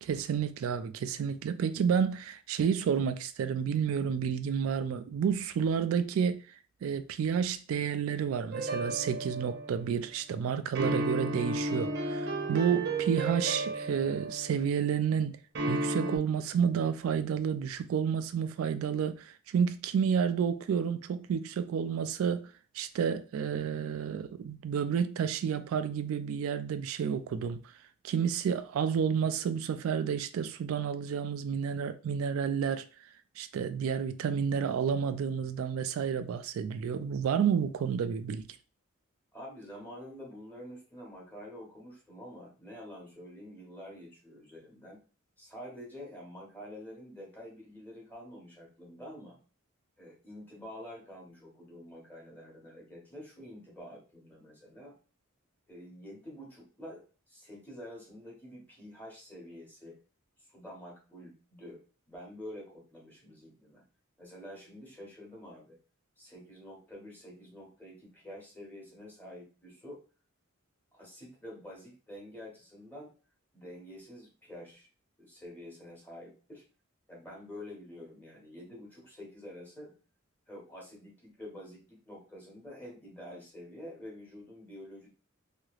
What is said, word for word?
Kesinlikle abi, kesinlikle. Peki ben şeyi sormak isterim. Bilmiyorum, bilgin var mı? Bu sulardaki e, pH değerleri var mesela, sekiz nokta bir, işte markalara göre değişiyor. Bu pH e, seviyelerinin yüksek olması mı daha faydalı, düşük olması mı faydalı? Çünkü kimi yerde okuyorum, çok yüksek olması işte e, böbrek taşı yapar gibi bir yerde bir şey okudum. Kimisi az olması bu sefer de işte sudan alacağımız mineral, mineraller, işte diğer vitaminleri alamadığımızdan vesaire bahsediliyor. Var mı bu konuda bir bilgi? Abi zamanında bunların üstüne makale okumuştum ama ne yalan söyleyeyim yıllar geçiyor üzerinden. Sadece yani makalelerin detay bilgileri kalmamış aklımda ama e, intibalar kalmış okuduğum makalelerden hareketle. Şu intiba aklımda mesela e, yedi buçukla sekiz arasındaki bir pH seviyesi suda makbuldü. Ben böyle kodlamışım zihnime. Mesela şimdi şaşırdım abi. sekiz nokta bir sekiz nokta iki pH seviyesine sahip bir su asit ve bazik denge açısından dengesiz pH seviyesine sahiptir. Yani ben böyle biliyorum yani yedi buçuk sekiz arası asidiklik ve baziklik noktasında en ideal seviye ve vücudun biyolojik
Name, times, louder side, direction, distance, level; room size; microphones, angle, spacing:
voice 1, 0.0-6.4 6.8-15.4 15.7-27.6 28.0-32.9 33.4-38.5, right 7 dB, 85° right, 0.3 m, -30 dB
sound 1, 8.5-9.9 10.7-14.7 15.5-16.2, right 1 dB, 55° right, 0.8 m, -33 dB
voice 2, 39.3-45.0 45.4-49.4 50.0-55.0 55.7-60.0 60.5-61.8 62.1-63.8 64.2-65.8 66.2-70.0 70.9-73.1 73.5-74.9 75.2-76.6 77.1-80.0 80.5-85.1, left 1 dB, 10° left, 1.3 m, -48 dB
3.1 x 2.8 x 2.3 m
head